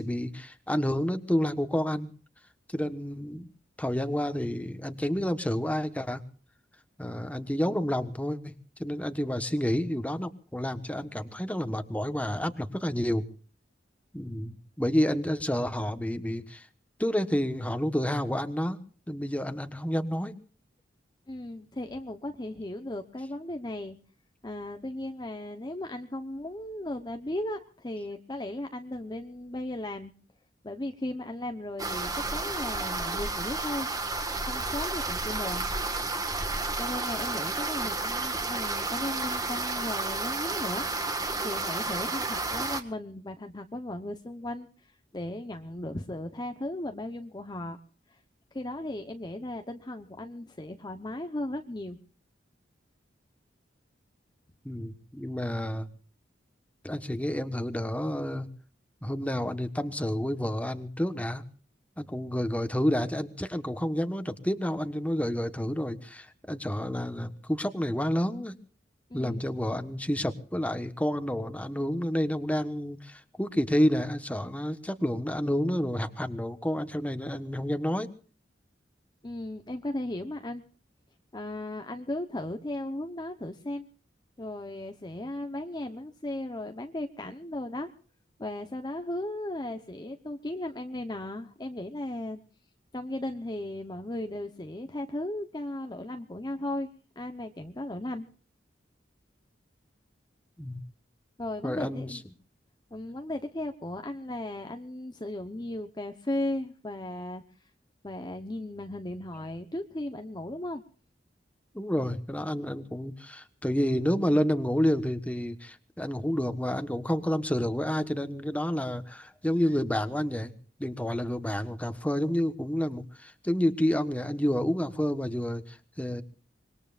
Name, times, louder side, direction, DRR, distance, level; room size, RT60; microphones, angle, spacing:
voice 1, 0.0-2.1 2.7-3.5 3.8-6.2 7.0-8.5 8.8-13.3 14.1-16.7 17.0-18.8 19.1-20.3 54.6-55.9 56.8-58.5 59.0-61.4 62.0-68.6 69.1-78.1 100.6-100.8 101.6-102.2 111.7-120.5 120.8-126.2, equal, 10° left, 9 dB, 1.3 m, -29 dB
voice 2, 21.3-24.0 24.4-30.1 30.6-33.9 34.4-35.7 36.8-40.9 41.4-47.8 48.1-48.2 48.5-52.0 69.1-69.6 79.2-80.6 81.3-83.9 84.4-87.9 88.4-92.4 92.9-96.9 97.2-98.3 101.4-102.2 102.9-107.4 108.0-110.8, left 1 dB, 25° left, 6 dB, 1.0 m, -36 dB
sound 1, 31.8-42.8, right 3 dB, 20° right, 1.7 m, -31 dB
25.5 x 22.0 x 2.5 m, 0.42 s
head